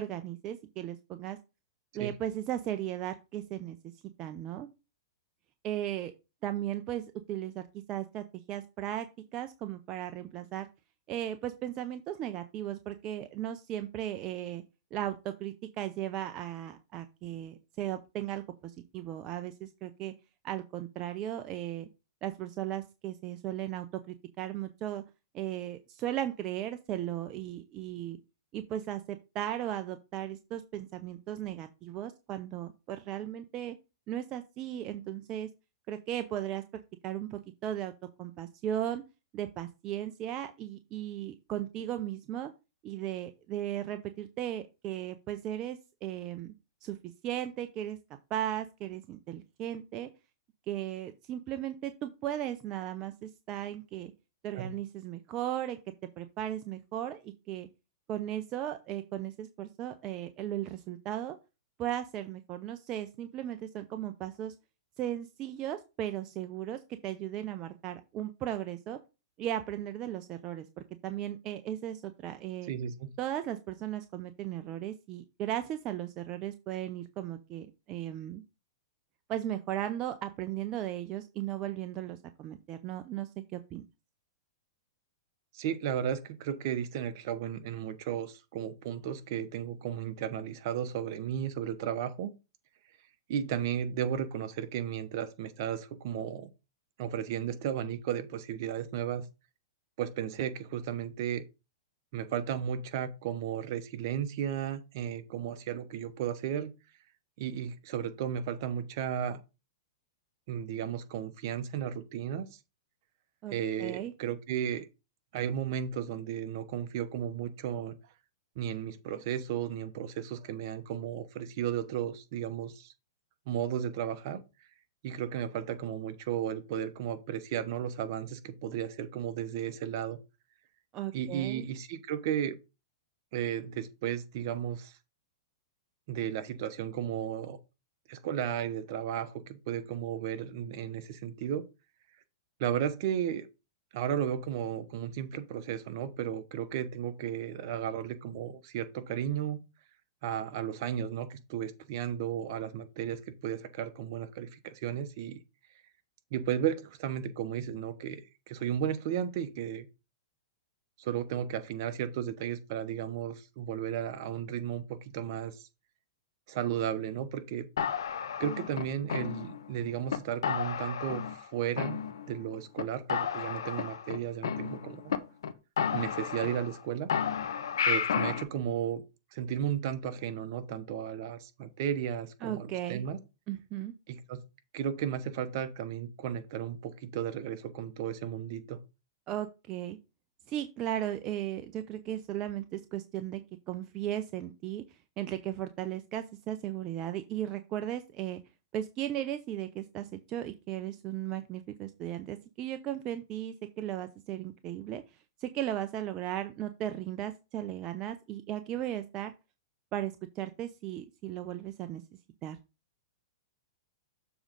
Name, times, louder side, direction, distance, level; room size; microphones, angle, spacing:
voice 1, 0.0-1.4 1.9-3.8 4.2-4.7 5.6-6.1 6.4-10.7 11.1-14.6 14.9-20.1 20.4-21.9 22.2-25.0 25.3-28.2 28.5-33.8 34.1-35.5 35.9-36.6 37.0-37.9 38.2-39.0 39.3-42.5 42.8-46.5 46.8-48.0 48.3-50.1 50.7-54.1 54.4-55.8 56.2-57.7 58.1-61.4 61.8-64.5 65.0-69.0 69.4-70.7 71.0-72.7 73.2-78.4 79.3-83.8 113.4-113.5 113.8-114.1 130.9-131.6 182.4-183.0 183.5-183.9 189.3-190.0 190.5-193.4 193.7-194.8 195.2-198.4 198.7-209.3 209.9-212.0 212.4-212.6, right 12 dB, 30° right, 0.6 m, -36 dB
voice 2, 72.7-73.1 85.5-92.3 93.3-96.5 97.0-99.3 100.0-101.4 102.1-106.7 107.4-109.4 110.5-112.5 113.5-114.9 115.3-117.9 118.6-122.9 123.5-124.4 125.0-130.2 131.1-132.6 133.3-134.9 136.1-137.6 138.1-141.6 142.6-143.5 143.9-149.6 150.2-155.4 156.3-158.2 158.5-159.9 161.0-165.6 166.5-167.7 168.4-172.0 172.3-175.0 175.9-177.1 177.8-179.0 179.3-183.2 184.1-184.4 184.7-188.8, right 9 dB, 55° right, 1.0 m, -34 dB
sound 1, 167.8-169.7 170.1-170.2 170.4-171.5 171.8-172.5 172.8-172.9 173.1-175.2 175.4-175.5 175.8-176.8 177.1-178.4, left 7 dB, 85° left, 0.9 m, -32 dB
7.0 x 3.7 x 5.3 m
hypercardioid pair, 140°, 2 cm